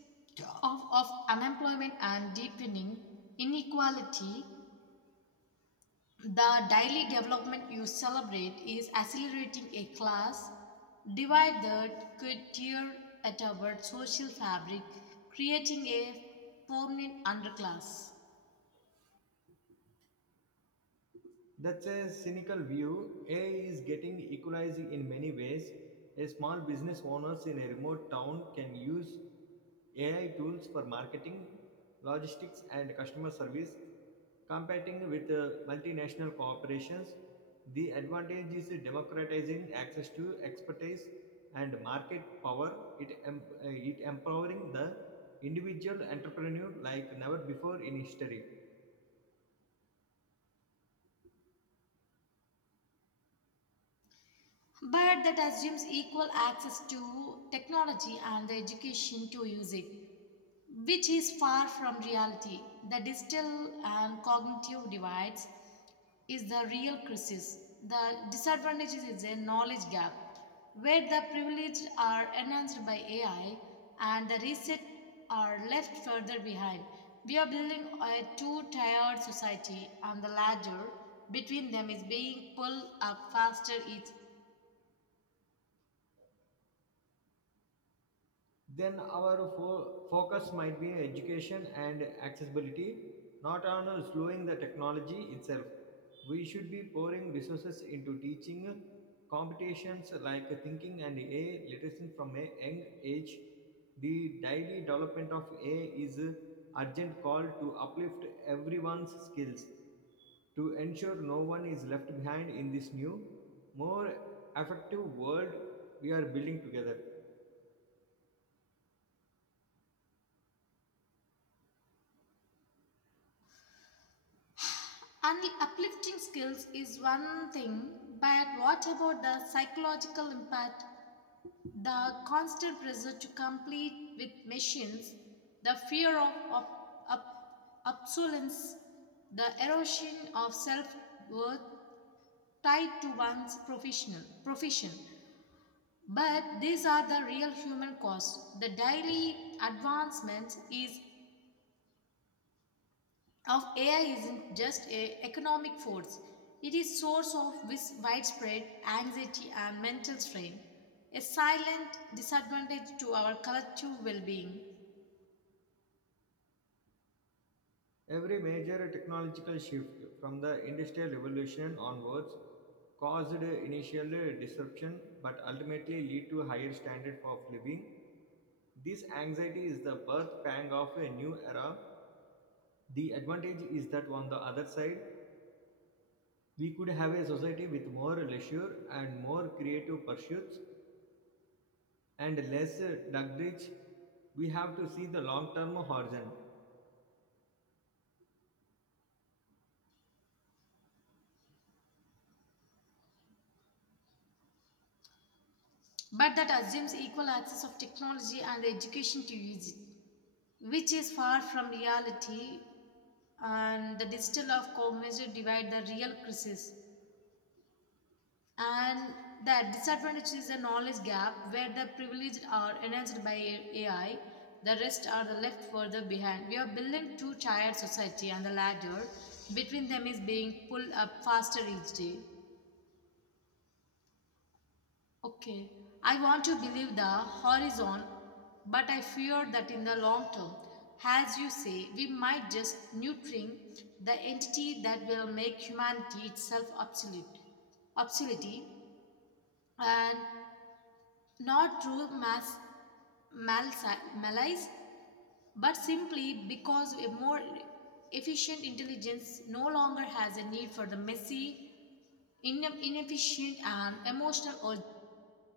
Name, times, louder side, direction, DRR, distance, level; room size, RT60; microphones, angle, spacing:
voice 1, 0.4-3.0 3.4-4.4 6.2-10.5 11.0-13.0 13.2-14.8 15.3-16.2 16.7-18.1 54.8-59.9 60.7-65.4 66.3-70.1 70.7-73.6 74.0-74.8 75.3-76.8 77.2-80.9 81.3-84.0 124.6-130.7 131.7-135.1 135.6-136.7 137.1-137.2 137.8-138.7 139.3-140.9 141.2-141.6 142.6-145.0 146.0-151.0 153.4-156.2 156.6-160.6 161.1-164.6 206.1-209.7 210.6-212.6 213.4-216.7 218.6-224.2 224.6-232.2 235.2-235.7 236.0-238.1 238.6-240.6 241.0-243.6 244.0-247.2 248.0-248.7 249.8-250.3 251.4-252.6 253.3-254.7 255.5-257.6 258.1-261.6 262.4-264.8, left 4 dB, 70° left, 9 dB, 1.4 m, -34 dB
voice 2, 21.2-25.7 26.2-29.2 29.9-31.5 32.0-33.7 34.5-37.1 37.7-41.0 41.5-45.0 45.4-48.4 86.2-86.3 88.7-93.0 93.4-95.7 96.1-98.8 99.3-103.4 104.0-106.4 106.7-109.6 110.2-113.2 113.7-114.2 114.5-115.6 116.0-117.0 131.4-131.5 168.1-172.3 173.0-177.9 178.8-181.8 182.9-185.0 186.6-190.4 192.2-193.7 194.3-196.4, right 3 dB, 80° right, 10 dB, 1.1 m, -38 dB
28.0 x 26.0 x 6.9 m, 2.2 s
head